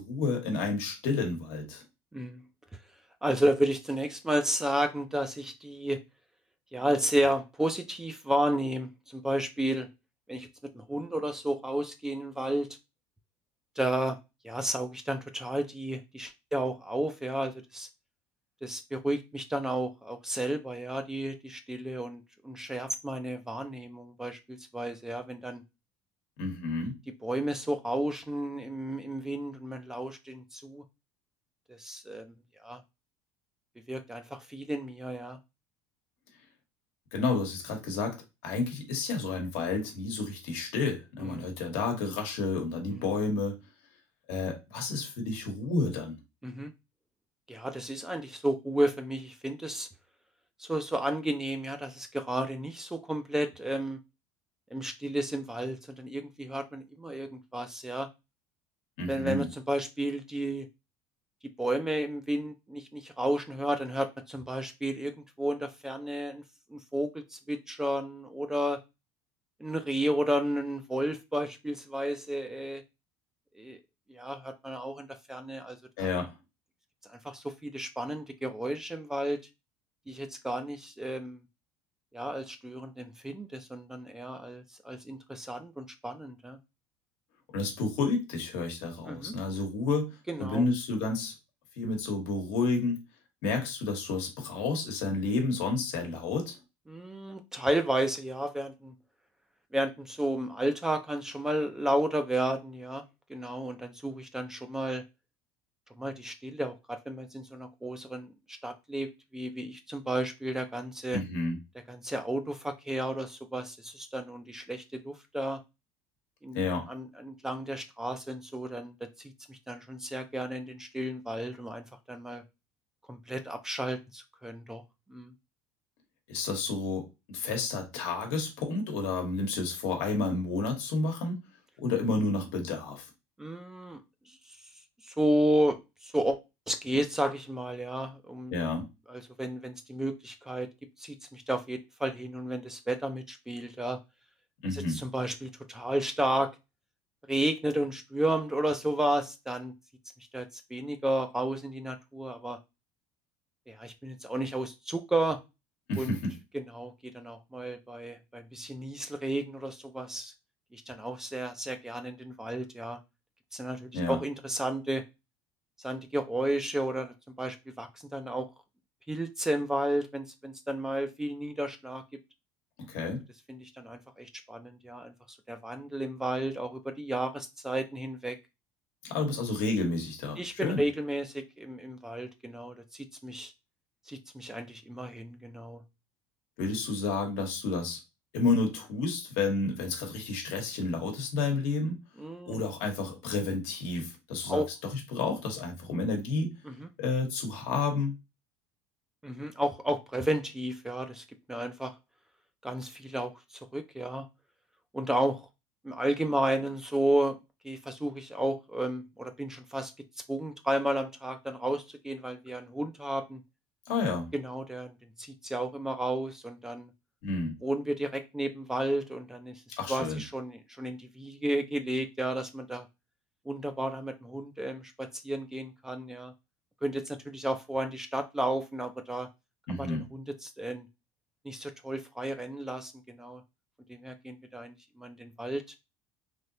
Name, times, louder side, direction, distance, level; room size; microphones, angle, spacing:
voice 1, 0.0-1.8 26.4-26.9 37.1-38.2 38.4-43.6 44.3-46.2 59.0-59.5 76.0-76.3 87.5-91.3 91.8-93.0 93.4-96.5 111.1-111.6 116.5-116.9 126.3-131.4 131.8-133.1 138.5-138.9 144.6-145.0 155.9-156.3 163.9-164.2 172.8-173.2 179.0-180.8 186.6-188.0 188.3-192.0 192.5-194.6 195.1-196.5 197.0-198.1 213.9-214.3 217.2-217.5 219.8-220.2 229.7-230.1, left 3 dB, 80° left, 1.1 m, -30 dB
voice 2, 3.2-6.0 6.7-9.9 10.3-12.8 13.8-14.2 14.4-17.9 18.6-25.6 27.2-30.8 31.7-32.3 32.6-32.8 33.9-35.4 41.2-41.5 42.9-43.0 46.4-46.7 47.5-49.9 50.6-54.0 54.7-58.1 59.1-60.7 61.6-66.4 66.7-68.8 69.6-72.8 73.6-73.8 74.1-76.1 77.0-79.4 80.1-81.4 82.1-86.6 89.1-89.4 90.3-90.6 96.9-98.9 99.7-103.0 103.3-105.0 106.0-111.2 111.9-115.6 116.4-116.6 116.9-122.4 123.1-124.8 125.1-125.3 133.4-134.0 135.0-136.4 136.7-138.5 139.1-140.7 141.0-144.0 144.7-146.5 147.3-149.7 150.3-152.6 153.7-155.4 156.0-156.2 156.5-160.3 160.7-163.0 163.5-165.0 165.8-168.5 169.1-172.0 173.5-175.1 175.5-178.4 180.4-183.5 184.1-185.8 192.2-192.6 194.5-194.7 196.6-196.9 199.2-201.9 202.6-204.2 204.9-205.5 205.8-207.4 207.6-209.9 210.3-213.4 214.3-216.9 217.6-219.6 219.9-222.8 223.5-226.3 226.8-229.3 229.8-230.9 231.4-233.4 233.9-235.6, right 1 dB, 5° right, 0.4 m, -32 dB
3.3 x 2.8 x 2.6 m
cardioid pair, 150°, 7 cm